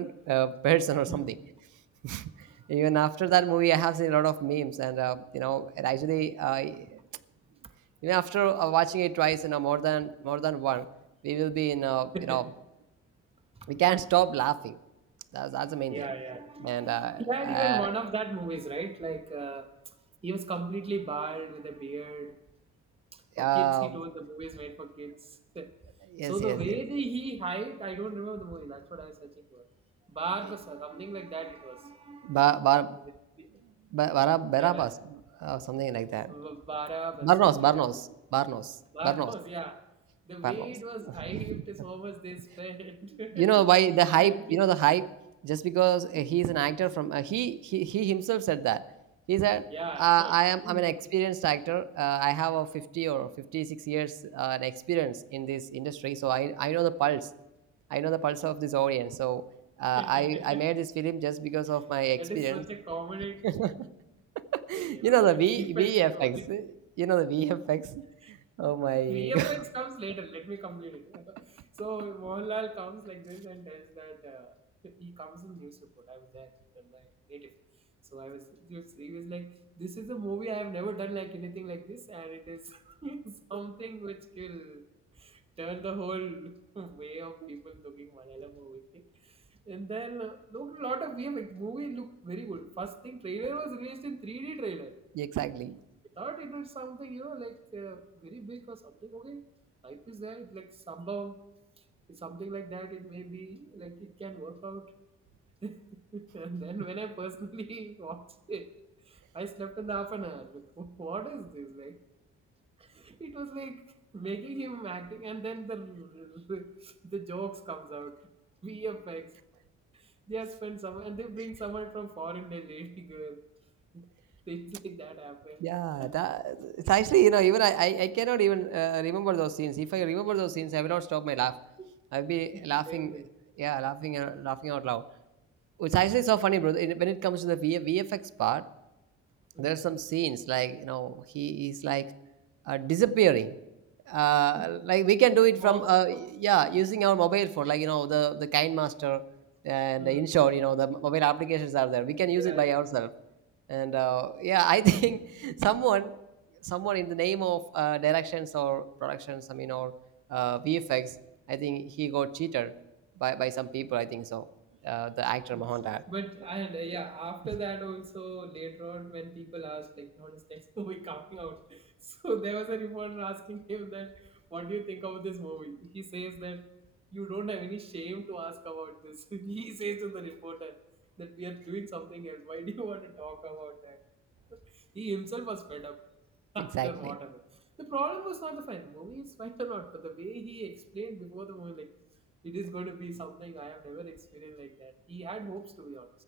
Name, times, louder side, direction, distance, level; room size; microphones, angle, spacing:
voice 1, 0.0-1.4 2.0-7.0 8.0-10.9 11.2-12.5 13.7-14.8 15.3-16.1 16.6-17.9 23.4-24.0 26.1-26.8 32.2-33.0 33.9-36.3 37.2-38.8 39.0-39.3 40.4-40.7 41.0-41.6 43.1-45.1 45.4-48.8 49.3-49.7 49.9-57.3 57.9-59.4 59.8-62.6 63.4-63.9 64.5-68.0 68.3-69.6 95.1-95.8 125.6-131.6 132.1-133.1 133.6-135.0 135.8-138.7 139.6-142.1 142.7-143.5 144.1-149.3 149.6-153.1 153.7-156.1 156.6-159.9 160.3-161.1 161.5-162.7 163.2-164.5 164.8-166.0 186.6-187.1, right 13 dB, 80° right, 0.7 m, -27 dB
voice 2, 2.2-2.7 12.1-12.4 13.6-13.7 15.4-20.0 20.2-22.4 23.1-25.7 26.2-29.7 30.1-32.5 33.4-33.5 34.6-34.9 36.3-37.8 38.9-39.8 40.3-43.8 44.2-44.6 49.7-50.4 50.6-51.0 53.2-53.3 56.1-56.2 58.3-58.5 60.0-60.6 62.2-63.4 64.7-66.5 68.2-68.3 68.8-74.5 74.8-77.5 78.1-84.8 85.2-94.9 96.2-99.4 99.8-101.4 102.1-104.9 105.6-108.7 109.1-112.0 112.8-113.8 114.1-118.2 118.6-119.3 119.9-123.4 123.9-124.0 124.5-126.1 131.8-131.9 132.5-133.3 139.5-139.8 144.6-144.7 145.6-146.2 150.0-150.4 152.4-152.8 165.5-165.7 166.1-176.7 177.1-180.8 181.2-184.0 184.5-186.0 186.5-187.4 187.8-191.9 192.4-196.1, right 4 dB, 20° right, 0.9 m, -39 dB
15.0 x 14.0 x 4.7 m
cardioid pair, 90°, 30 cm